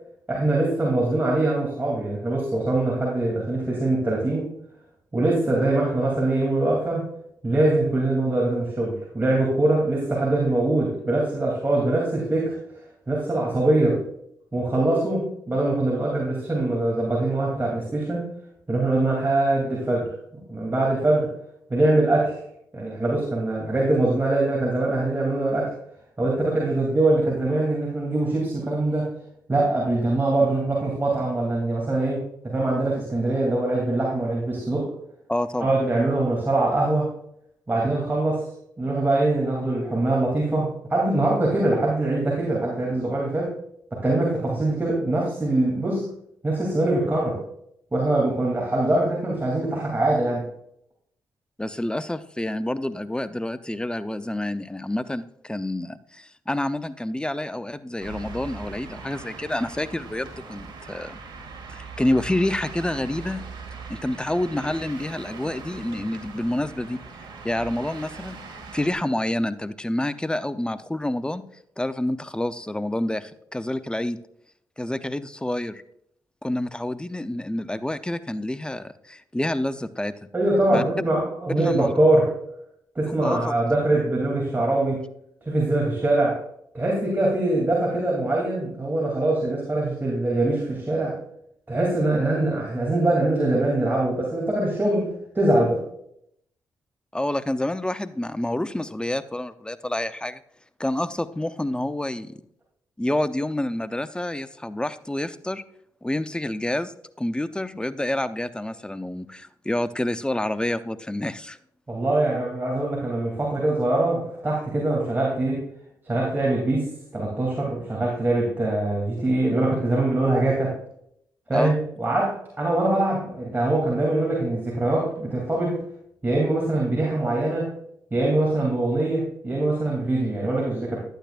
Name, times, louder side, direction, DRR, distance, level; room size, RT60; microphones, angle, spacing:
voice 1, 0.3-4.5 5.1-7.1 7.4-12.6 13.1-14.0 14.5-18.2 18.7-20.1 20.5-21.3 21.7-22.4 22.7-25.7 26.2-29.1 29.5-34.9 35.6-37.1 37.7-38.4 38.8-43.5 43.9-46.1 46.4-47.4 47.9-50.4 80.3-82.3 82.9-85.1 85.4-86.4 86.7-91.1 91.7-95.1 95.3-95.8 111.9-115.7 116.1-120.7 121.5-125.8 126.2-127.7 128.1-131.0, right 2 dB, 25° right, -4 dB, 2.9 m, -23 dB
voice 2, 35.3-35.7 51.6-61.2 61.7-63.4 63.9-67.0 67.4-68.4 68.7-71.4 71.8-74.2 74.8-75.8 76.4-80.1 80.7-80.8 81.6-81.9 83.2-83.6 97.1-100.4 100.8-102.4 103.0-105.6 106.0-111.6 121.5-121.8, left 1 dB, 10° left, 13 dB, 0.6 m, -28 dB
sound 1, 58.0-68.9, right 4 dB, 65° right, 2.1 m, -40 dB
11.5 x 9.1 x 2.5 m, 0.73 s
supercardioid pair, 50°, 8 cm